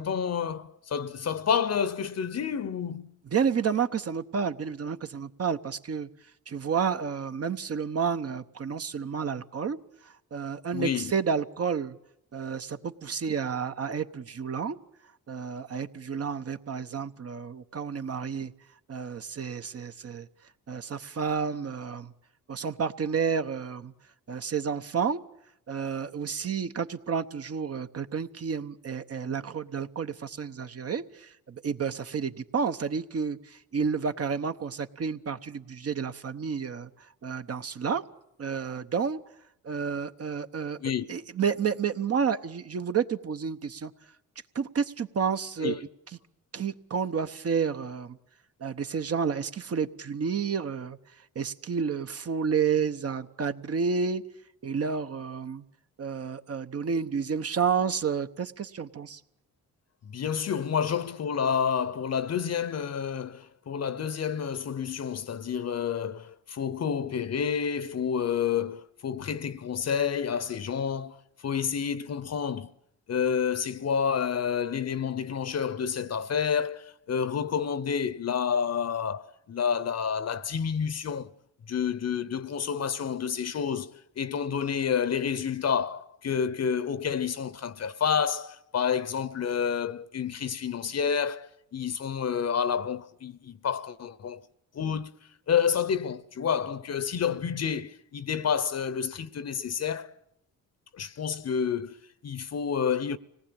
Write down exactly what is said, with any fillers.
Ton, ça, ça te parle ce que je te dis ou... Bien évidemment que ça me parle, bien évidemment que ça me parle, parce que tu vois, euh, même seulement, euh, prenons seulement l'alcool, euh, un oui. excès d'alcool, euh, ça peut pousser à, à être violent, euh, à être violent envers, par exemple, euh, quand on est marié, euh, c'est, c'est, c'est, euh, sa femme, euh, son partenaire, euh, euh, ses enfants. Euh, aussi, quand tu prends toujours euh, quelqu'un qui aime est, est l'alcool de façon exagérée, et ben, ça fait des dépenses, c'est-à-dire qu'il va carrément consacrer une partie du budget de la famille euh, euh, dans cela. Euh, donc, euh, euh, oui. et, mais, mais, mais moi, je, je voudrais te poser une question. Qu'est-ce que tu penses oui. euh, qui, qui, qu'on doit faire euh, de ces gens-là? Est-ce qu'il faut les punir? Est-ce qu'il faut les encadrer et leur euh, euh, euh, donner une deuxième chance? Qu'est-ce, qu'est-ce que tu en penses? Bien sûr, moi j'opte pour la pour la deuxième euh, pour la deuxième solution, c'est-à-dire euh, faut coopérer, faut euh, faut prêter conseil à ces gens, faut essayer de comprendre euh, c'est quoi euh, l'élément déclencheur de cette affaire, euh, recommander la la la, la diminution de, de de consommation de ces choses, étant donné euh, les résultats que que auxquels ils sont en train de faire face. Par exemple, euh, une crise financière, ils sont euh, à la banque, ils partent en banqueroute, euh, ça dépend, tu vois. Donc, euh, si leur budget il dépasse euh, le strict nécessaire, je pense que il faut, euh, il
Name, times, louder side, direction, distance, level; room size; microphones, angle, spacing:
voice 1, 0.0-3.1 10.7-11.1 40.8-41.1 45.6-45.8 60.0-71.2 71.4-72.7 73.1-81.3 81.7-94.4 94.7-95.2 95.5-100.1 100.9-103.2, left 7 dB, 45° left, 0.9 m, -29 dB
voice 2, 3.3-6.1 6.5-9.8 10.0-12.0 12.3-14.8 15.3-18.5 18.9-20.3 20.7-22.1 22.5-23.9 24.3-25.2 25.7-38.0 38.4-39.2 39.6-40.8 41.1-43.9 44.5-45.8 46.5-48.2 48.6-51.0 51.3-54.2 54.6-55.6 56.0-59.2, right 6 dB, 45° right, 1.0 m, -30 dB
25.0 x 18.5 x 8.8 m
cardioid pair, 80°, 35 cm